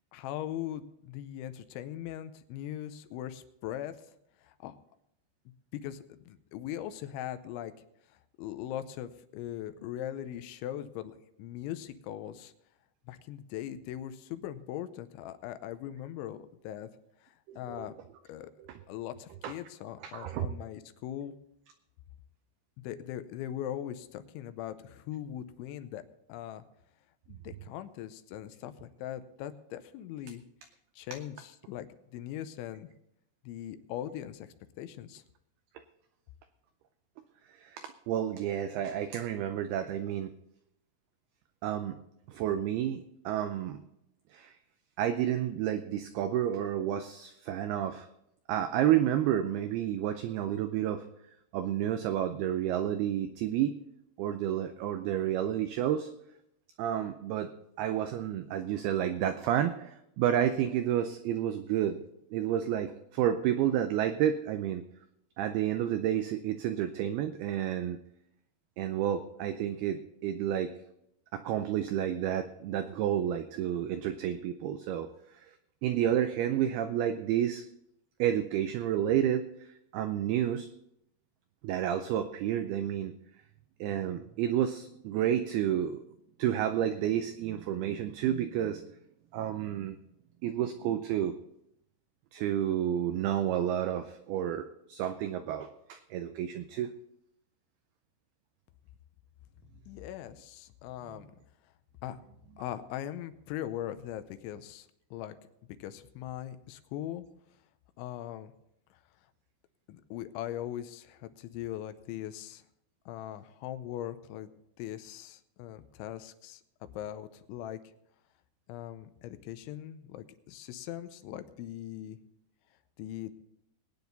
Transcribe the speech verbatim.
how the entertainment news were spread, uh, because we also had like lots of uh, reality shows, but like musicals back in the day, they were super important. I, I I remember that uh, uh, lots of kids on, on on my school, they, they, they were always talking about who would win the, uh, the contest and stuff like that. That definitely changed like the news and the audience expectations. Well, yes, I, I can remember that. I mean, um, for me, um, I didn't like discover or was fan of. Uh, I remember maybe watching a little bit of of news about the reality T V or the or the reality shows. Um, but I wasn't, as you said, like that fan. But I think it was it was good. It was like for people that liked it. I mean, at the end of the day, it's, it's entertainment, and and well, I think it it like accomplished like that that goal, like to entertain people. So in the other hand, we have like this education related um news that also appeared. I mean, um, it was great to to have like this information too, because um, it was cool to to know a lot of or something about education too. Yes, um, I, I I am pretty aware of that because like because of my school, um, we I always had to do like this uh, homework, like these uh, tasks about like um, education, like systems, like the the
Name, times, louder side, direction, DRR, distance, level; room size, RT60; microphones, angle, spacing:
voice 1, 0.1-3.9 4.4-4.8 5.7-7.7 8.4-12.5 13.1-16.4 16.6-16.9 17.2-17.9 18.2-18.5 18.9-21.3 22.8-26.0 26.3-26.6 27.3-30.4 31.0-32.9 33.4-34.5 34.8-35.2 99.9-101.3 102.0-102.2 102.6-105.4 105.8-107.3 108.0-108.5 109.9-112.6 113.1-114.5 114.8-116.6 116.9-117.8 118.7-122.2 123.0-123.4, left 12 dB, 85° left, 10 dB, 3.2 m, -40 dB
voice 2, 17.5-17.9 19.4-19.5 20.1-20.5 37.6-40.3 41.6-42.0 42.3-43.8 44.3-44.5 45.0-48.1 48.5-51.0 51.5-53.8 54.2-56.1 56.8-57.5 57.8-62.0 62.3-64.8 65.4-68.0 68.8-70.7 71.3-75.1 75.8-77.6 78.2-79.5 79.9-80.7 81.6-83.1 83.8-86.0 86.4-88.8 89.3-90.0 90.4-91.3 92.3-96.9, right 10 dB, 85° right, 9 dB, 2.2 m, -30 dB
20.5 x 9.4 x 4.0 m, 0.78 s
omnidirectional pair, 5.2 m